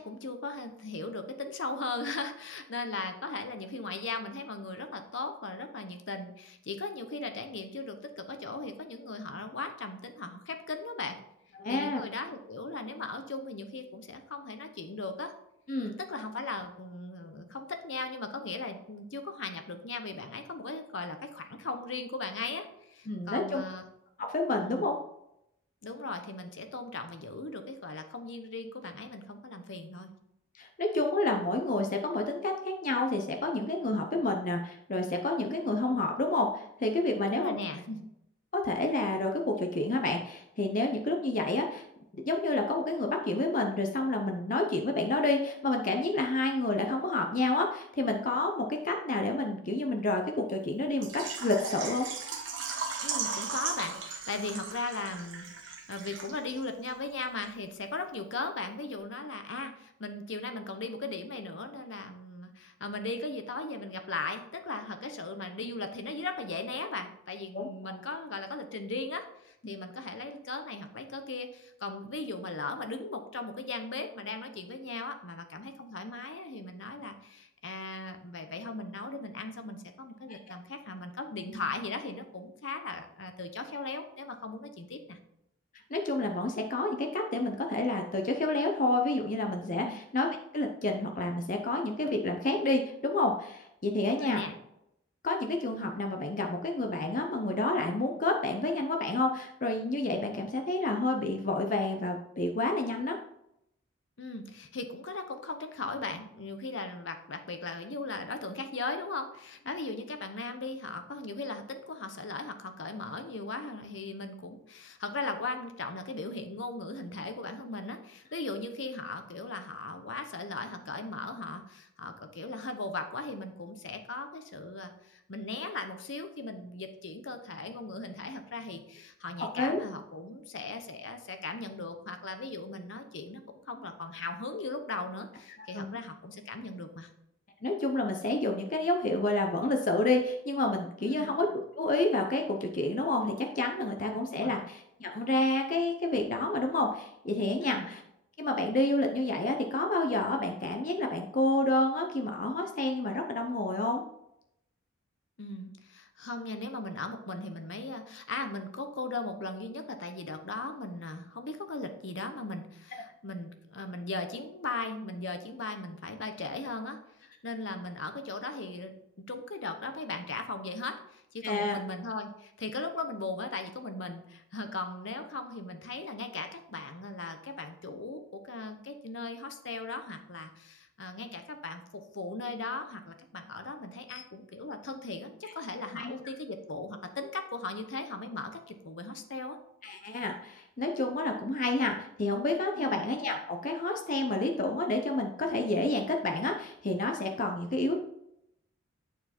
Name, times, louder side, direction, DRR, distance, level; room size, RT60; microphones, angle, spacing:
voice 1, 0.0-11.2 11.7-15.3 16.0-23.8 24.6-24.9 25.8-30.1 37.2-38.1 53.0-85.2 89.8-89.9 94.0-94.5 104.2-133.4 133.7-137.1 141.0-141.3 144.1-144.6 147.6-147.9 155.4-189.6 192.8-193.0, left 3 dB, 70° left, 7 dB, 0.9 m, -38 dB
voice 2, 11.6-12.0 15.7-16.0 23.1-23.6 24.2-25.0 30.6-37.6 38.5-41.9 42.1-52.1 67.5-67.7 80.3-80.4 85.9-94.4 95.2-103.2 129.6-129.8 135.7-136.0 137.6-148.0 148.4-154.0 171.4-171.8 185.9-186.1 189.8-198.0, left 2 dB, 40° left, 4 dB, 0.7 m, -29 dB
Water / Liquid, 51.0-56.6 56.9-57.0 57.4-57.5, right 5 dB, 75° right, 1.4 m, -37 dB
9.2 x 4.6 x 4.3 m, 0.78 s
head